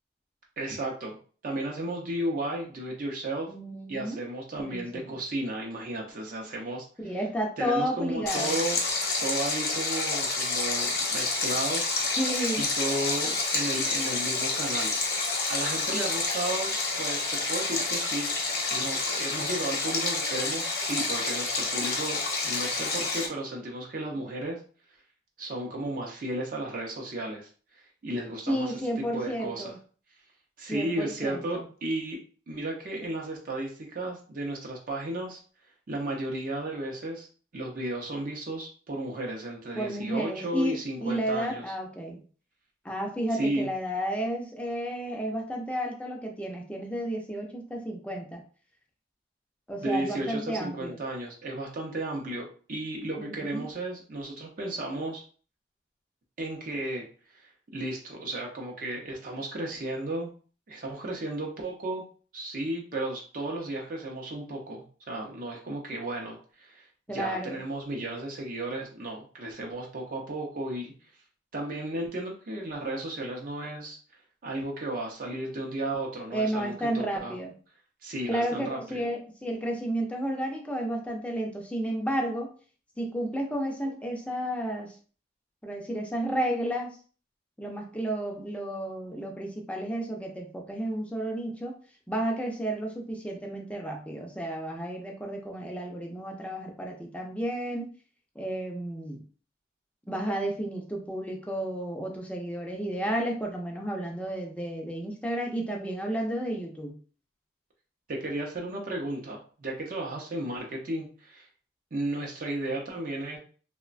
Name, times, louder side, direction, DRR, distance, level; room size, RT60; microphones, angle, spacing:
voice 1, 0.6-1.2 1.4-3.5 3.9-6.9 7.6-8.8 9.2-11.8 12.6-14.9 15.5-18.3 18.7-24.6 25.4-27.5 28.0-29.7 30.6-32.2 32.5-35.4 35.9-37.3 37.5-41.6 43.4-43.7 49.8-55.2 56.4-57.1 57.3-60.3 60.7-62.0 62.3-66.9 67.1-70.9 71.5-74.0 74.4-77.3 78.0-79.0 108.1-111.5 111.9-113.4, right 1 dB, 50° right, -1 dB, 0.5 m, -34 dB
voice 2, 3.5-4.2 4.6-5.1 7.0-8.6 12.2-12.6 28.5-29.8 30.7-31.7 39.8-42.2 42.8-48.4 49.7-51.0 53.2-53.7 67.1-67.6 76.3-77.5 78.3-82.5 83.0-85.0 85.6-87.0 87.6-91.8 92.1-97.9 98.4-99.2 100.1-107.0, right 1 dB, 5° left, 0 dB, 0.4 m, -32 dB
Stream, 8.3-23.3, left 3 dB, 55° left, 0.8 m, -29 dB
3.0 x 2.1 x 2.4 m, 0.40 s
head